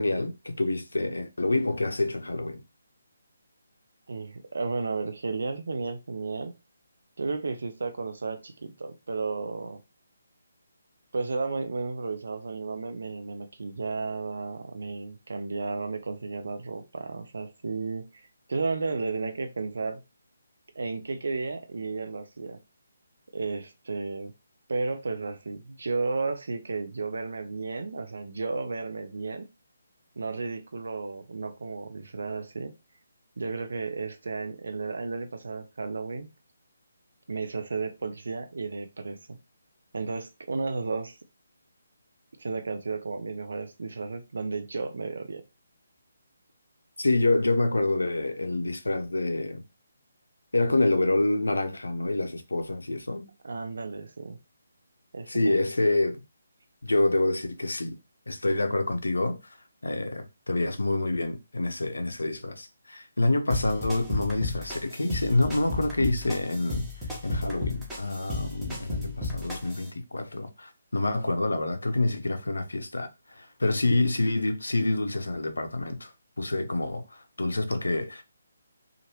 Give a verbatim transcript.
que tuviste en Halloween o que has hecho en Halloween? Eh, ah, bueno, a ver, genial, genial, genial. Yo creo que sí estaba cuando estaba chiquito, pero pues era muy, muy improvisado. O sea, mi mamá me, me, me maquillaba, me cambiaba, me conseguía la ropa. O sea, sí. Yo solamente le tenía que pensar en qué quería y ella lo hacía. Este, pero pues así, yo sí que yo verme bien, o sea, yo verme bien, no ridículo, no como disfraz así. Yo creo que este año, el, el año pasado en Halloween, me disfracé de policía y de preso. Entonces, uno de los dos siento que han sido como mis mejores disfraces donde yo me veo bien. Sí, yo, yo me acuerdo del disfraz de... Era con el overol naranja, ¿no? Y las esposas y eso. Ándale, sí, ese Sí, mero. ese, yo debo decir que sí, estoy de acuerdo contigo. Eh, te veías muy, muy bien en ese, en ese disfraz. El año pasado no me disfracé. ¿Qué hice? No, no me acuerdo qué hice en, en Halloween. Ah, el año pasado, dos mil veinticuatro. No me acuerdo, la verdad. Creo que ni siquiera fue una fiesta. Pero sí, sí di, sí di dulces en el departamento. Puse como dulces porque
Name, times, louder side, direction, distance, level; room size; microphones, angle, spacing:
voice 1, 0.0-2.6 47.0-49.6 50.5-53.3 55.3-56.2 56.8-58.0 58.3-59.4 59.8-66.9 67.2-76.1 76.4-78.2, left 2 dB, 75° left, 0.6 m, -27 dB
voice 2, 4.1-6.5 7.2-9.8 11.1-20.0 20.7-22.6 23.3-24.3 24.7-29.5 30.2-32.7 33.4-36.3 37.3-39.4 39.9-41.2 42.4-45.4 53.4-54.4 55.1-55.7, right 3 dB, 60° right, 0.6 m, -33 dB
sound 1, 63.5-69.9, left 2 dB, 5° right, 1.0 m, -34 dB
2.7 x 2.5 x 3.1 m
figure-of-eight pair, 145°, 0 cm